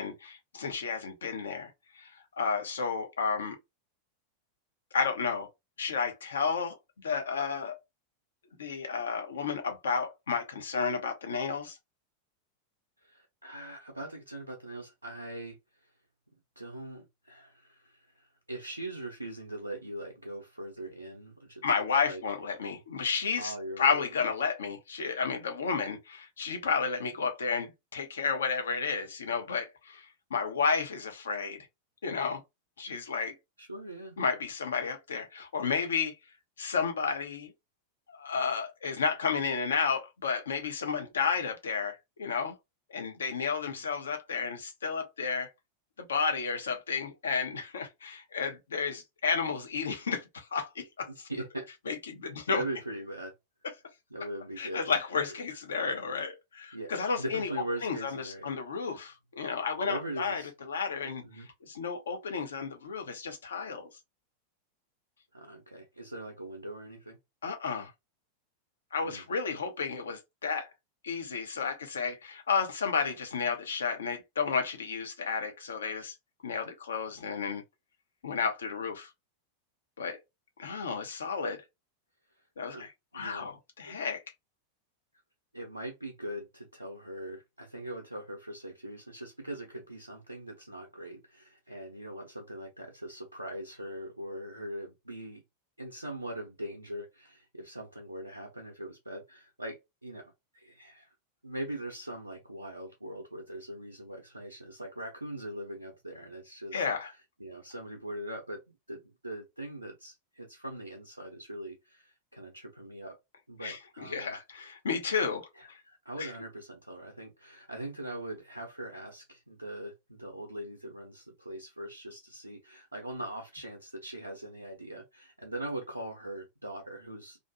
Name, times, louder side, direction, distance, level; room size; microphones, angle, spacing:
voice 1, 0.0-1.7 1.9-2.1 2.4-3.6 4.9-5.5 5.8-6.7 7.0-7.7 8.6-11.8 21.6-30.1 30.3-31.7 32.0-32.4 32.8-33.3 34.2-36.1 36.6-37.5 38.1-42.5 42.9-45.5 46.0-51.1 51.9-52.6 54.6-57.5 57.8-61.2 61.6-63.9 67.4-67.9 68.9-70.7 71.0-76.1 76.4-77.6 78.2-79.1 80.0-80.2 80.6-81.6 82.6-82.9 83.1-84.2 106.7-107.1 113.6-115.8 116.2-116.3, left 5 dB, 70° left, 0.7 m, -32 dB
voice 2, 13.0-15.6 16.6-22.2 23.3-24.0 33.6-34.2 43.6-43.8 51.1-51.7 52.5-53.3 54.1-54.8 55.3-55.4 56.7-58.5 58.8-59.0 59.6-60.5 61.2-61.5 65.3-67.2 69.0-69.3 82.7-83.4 83.8-84.0 85.5-95.4 95.8-101.1 101.4-106.9 107.4-108.6 108.9-113.2 113.5-114.4 115.5-127.5, right 1 dB, 85° right, 0.6 m, -41 dB
2.5 x 2.5 x 2.2 m
figure-of-eight pair, 90°, 0 cm